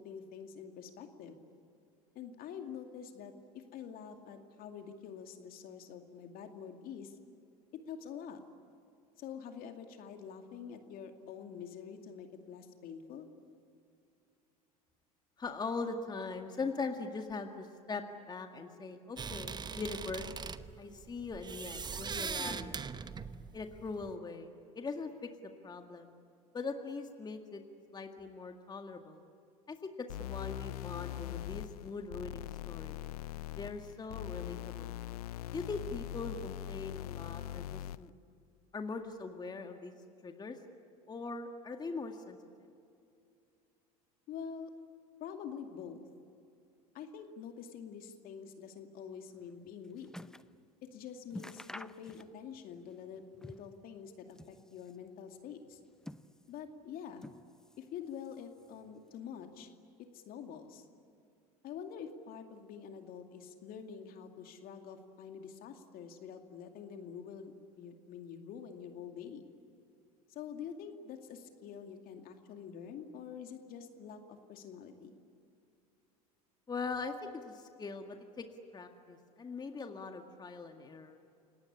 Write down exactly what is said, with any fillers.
putting things in perspective. And I've noticed that if I laugh at how ridiculous the source of my bad mood is, it helps a lot. So, have you ever tried laughing at your own misery to make it less painful? Ha- All the time. Sometimes you just have to step back and say, okay, universe, I see you, and yes, you're hilarious in a cruel way. It doesn't fix the problem, but at least makes it slightly more tolerable. I think that's why we bond over these mood ruining stories. They're so relatable. Do you think people who complain a lot are just are more just aware of these triggers, or are they more sensitive? Well, probably both. I think noticing these things doesn't always mean being weak. It just means you're paying attention to the li- little things that affect your mental states. But yeah, if you dwell it on too much, it snowballs. I wonder if part of being an adult is learning how to shrug off tiny disasters without letting them ruin you, I mean, you ruin your whole day. So, do you think that's a skill you can actually learn, or is it just lack of personality? Well, I think it's a skill, but it takes practice and maybe a lot of trial and error.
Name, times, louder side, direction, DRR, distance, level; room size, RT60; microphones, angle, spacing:
voice 1, 0.0-1.4 2.1-7.2 7.9-8.4 9.2-13.3 44.3-44.7 45.2-46.1 46.9-50.1 50.8-55.8 56.5-57.3 57.8-59.7 60.1-60.9 61.6-69.5 70.3-75.1, left 7 dB, 50° left, 5 dB, 2.5 m, -46 dB
voice 2, 15.4-18.0 18.3-20.3 20.8-22.8 23.5-26.1 26.5-27.6 27.9-29.2 29.7-33.0 33.5-34.9 35.5-38.1 38.7-39.9 40.2-40.6 41.1-42.4 76.7-77.1 77.5-78.5 78.7-81.2, left 4 dB, 20° left, 5 dB, 1.9 m, -41 dB
sound 1, 19.2-24.2, right 5 dB, 20° right, 0.9 m, -41 dB
sound 2, 30.1-38.1, left 13 dB, 75° left, 0.5 m, -42 dB
sound 3, 49.4-50.6 50.9-51.0 51.3-52.6 52.9-53.8 54.2-55.1 55.7-56.7 57.2-57.9 58.2-58.9 59.6-59.7, left 1 dB, 5° left, 0.7 m, -50 dB
30.0 x 18.0 x 10.0 m, 2.6 s
hypercardioid pair, 75°, 19 cm